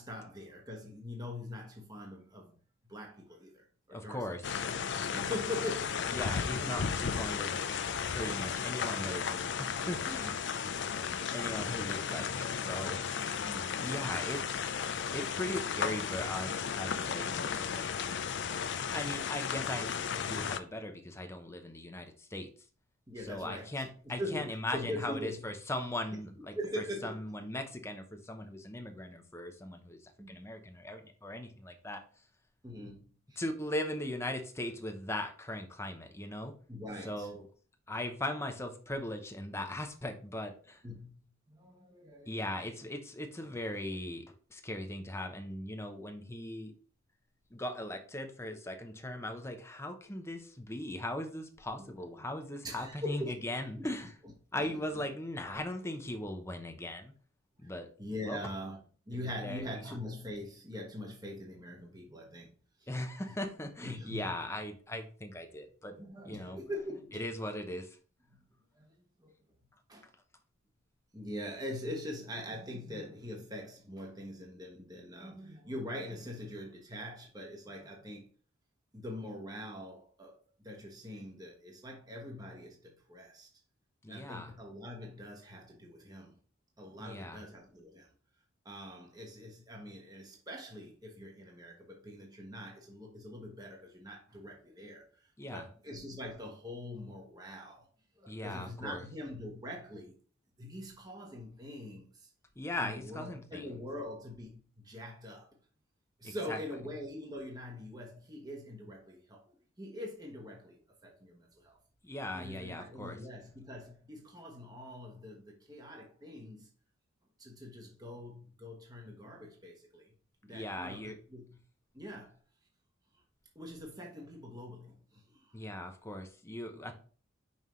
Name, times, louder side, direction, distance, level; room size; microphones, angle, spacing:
voice 1, 0.0-2.6 2.9-4.2 5.0-6.1 6.5-6.8 13.4-13.8 17.2-17.5 23.1-25.5 26.1-26.2 26.5-27.2 30.2-30.5 32.6-33.0 33.3-33.4 36.7-37.3 37.9-38.0 40.8-41.2 41.5-42.4 51.8-53.4 53.7-53.9 54.5-55.0 57.6-57.7 58.0-58.8 59.1-62.5 62.8-62.9 63.8-64.5 66.0-67.3 68.3-68.4 68.7-69.3 69.9-70.1 71.1-78.2 78.9-80.3 80.6-83.5 84.1-86.3 86.8-88.1 88.6-97.9 98.2-100.1 100.6-102.3 102.8-105.5 106.2-109.4 109.8-111.8 112.3-116.7 117.4-120.1 120.4-121.6 121.9-122.4 123.5-125.6, left 1 dB, 20° right, 1.2 m, -43 dB
voice 2, 3.9-4.6 6.1-10.3 11.3-13.0 13.7-14.8 15.1-18.0 18.8-22.5 23.2-26.5 27.0-32.0 33.4-36.5 37.0-37.4 37.9-40.8 42.3-44.2 44.5-46.7 47.5-54.1 54.5-57.1 57.6-57.9 58.2-58.4 59.2-60.0 62.9-65.9 66.2-66.6 67.1-68.0 84.0-84.5 87.0-87.4 95.4-95.6 98.3-99.0 102.6-103.7 106.2-106.6 112.0-113.2 120.5-121.2 125.5-126.9, left 1 dB, 15° left, 0.7 m, -39 dB
sound 1, 4.4-20.6, left 7 dB, 60° left, 0.5 m, -34 dB
5.6 x 5.3 x 3.1 m
head